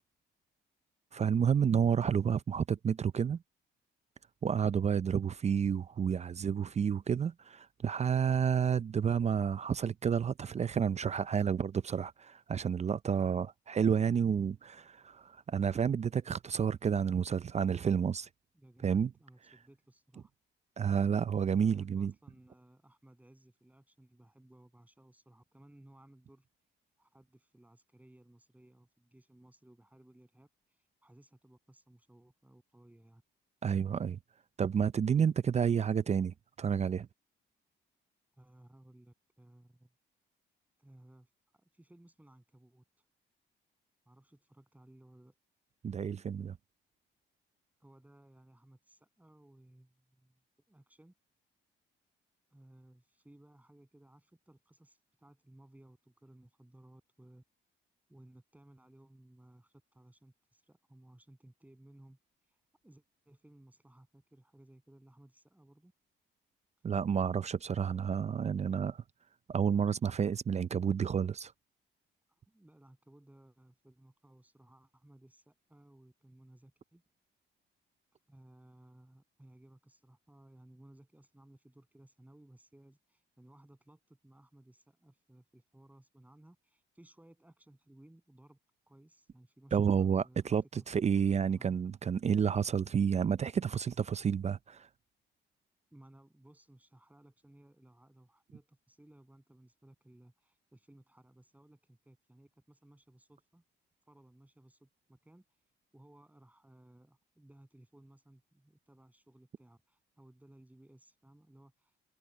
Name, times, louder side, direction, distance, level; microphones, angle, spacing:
voice 1, 1.1-3.4 4.4-18.3 18.8-19.1 20.8-22.1 33.6-34.2 34.6-37.1 45.8-46.6 66.8-69.0 69.5-71.5 89.7-94.9, right 7 dB, 35° right, 0.5 m, -30 dB
voice 2, 18.5-20.3 21.5-26.5 27.0-33.2 38.4-39.9 40.8-42.8 44.1-45.3 47.8-50.4 50.7-51.1 52.5-57.4 58.1-62.2 62.5-62.6 62.8-65.9 72.5-77.0 78.3-88.6 88.9-90.5 90.7-91.8 95.9-103.6 104.1-105.5 105.9-112.0, right 1 dB, 5° right, 7.6 m, -60 dB
cardioid pair, 90°, 20 cm